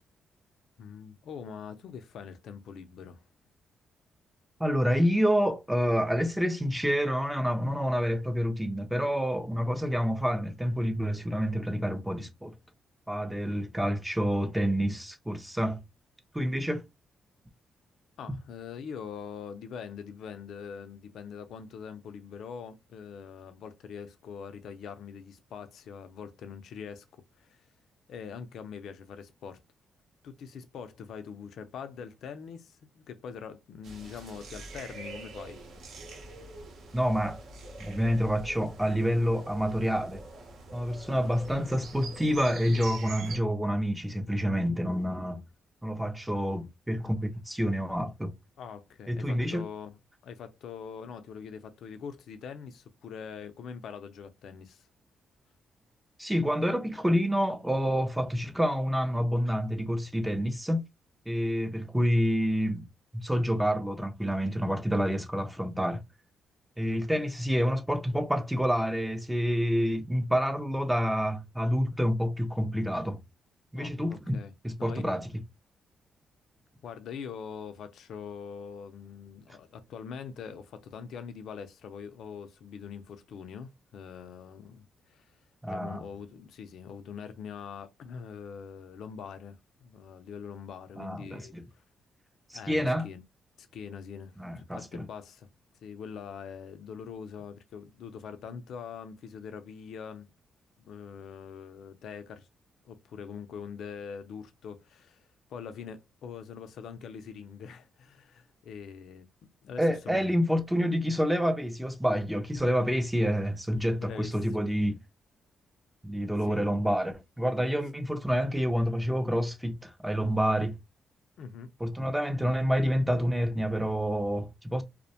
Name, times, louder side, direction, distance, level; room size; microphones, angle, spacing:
voice 1, 0.8-3.2 18.2-27.1 27.4-27.6 28.1-29.6 30.2-35.6 41.2-41.3 48.6-50.0 50.2-54.9 73.7-74.5 74.8-75.0 76.8-85.2 85.7-91.5 92.5-93.2 93.6-95.5 95.8-100.3 100.8-102.5 102.8-109.3 109.6-110.3 114.0-114.3 116.4-116.6 121.4-121.7, left 6 dB, 75° left, 0.4 m, -43 dB
voice 2, 4.6-12.5 13.1-15.8 16.3-16.8 18.3-18.4 36.9-37.4 37.8-40.2 40.7-45.4 45.8-48.3 49.1-49.7 56.2-60.8 61.3-62.9 63.1-66.0 66.8-73.2 73.7-75.3 85.6-86.0 91.0-91.6 92.5-93.1 94.4-95.0 109.8-115.0 116.0-120.8 121.8-124.8, equal, 5° right, 0.4 m, -28 dB
sound 1, 33.8-43.4, right 3 dB, 70° right, 0.7 m, -44 dB
2.5 x 2.1 x 2.7 m
cardioid pair, 120°, 0 cm